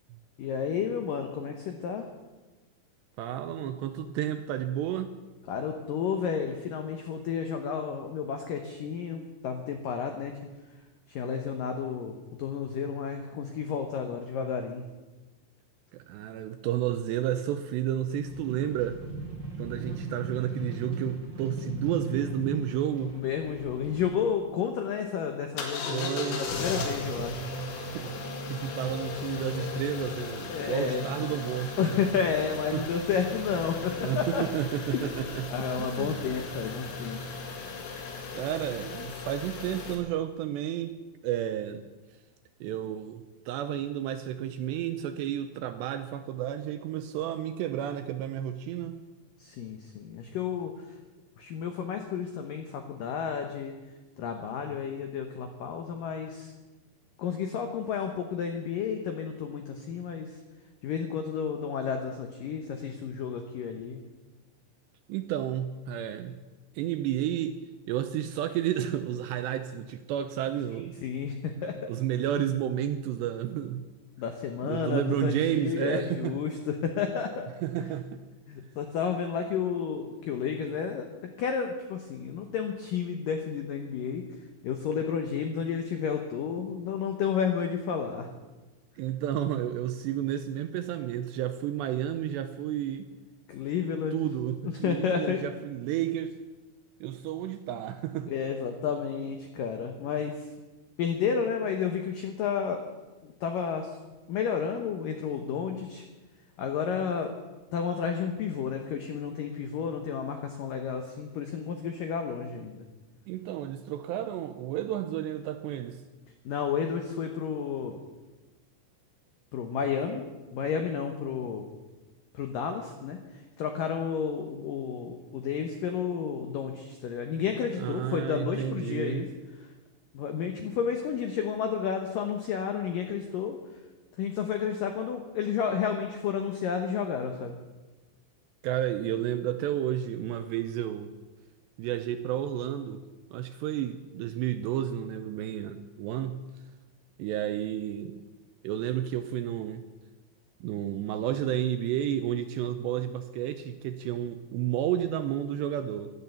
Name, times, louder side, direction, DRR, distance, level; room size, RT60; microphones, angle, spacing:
voice 1, 0.4-2.1 5.5-10.3 11.1-14.8 23.1-27.5 30.5-31.1 31.8-34.4 34.9-35.1 35.5-37.4 49.4-50.9 51.4-53.7 54.2-56.5 57.2-60.4 60.8-64.0 71.0-71.9 74.2-77.5 78.5-81.1 81.4-84.2 84.6-88.3 93.5-94.2 94.6-95.4 98.3-100.5 101.0-102.8 103.2-104.0 104.3-106.1 106.6-107.3 107.7-112.9 116.5-118.0 119.5-120.2 120.5-121.6 122.3-129.3 129.6-129.7 130.1-133.6 134.2-137.6, left 7 dB, 90° left, 5 dB, 1.9 m, -31 dB
voice 2, 3.2-5.1 15.9-19.0 19.6-23.2 25.9-26.4 27.8-28.1 28.5-32.0 32.7-32.9 34.0-35.4 35.8-36.2 38.3-41.0 41.2-41.8 42.6-49.0 65.1-66.4 66.8-67.6 67.9-71.0 71.9-73.8 74.6-76.4 77.6-78.2 89.0-93.1 94.1-96.3 97.0-98.3 113.3-116.0 127.8-129.2 138.6-141.1 141.8-143.0 143.3-146.4 147.2-148.2 148.6-149.8 150.6-156.1, right 11 dB, 85° right, 9 dB, 2.5 m, -31 dB
sound 1, 18.2-24.1, right 2 dB, 25° right, 4.1 m, -38 dB
sound 2, 25.6-40.0, left 3 dB, 75° left, 4.3 m, -36 dB
16.5 x 12.0 x 7.0 m, 1.2 s
omnidirectional pair, 5.5 m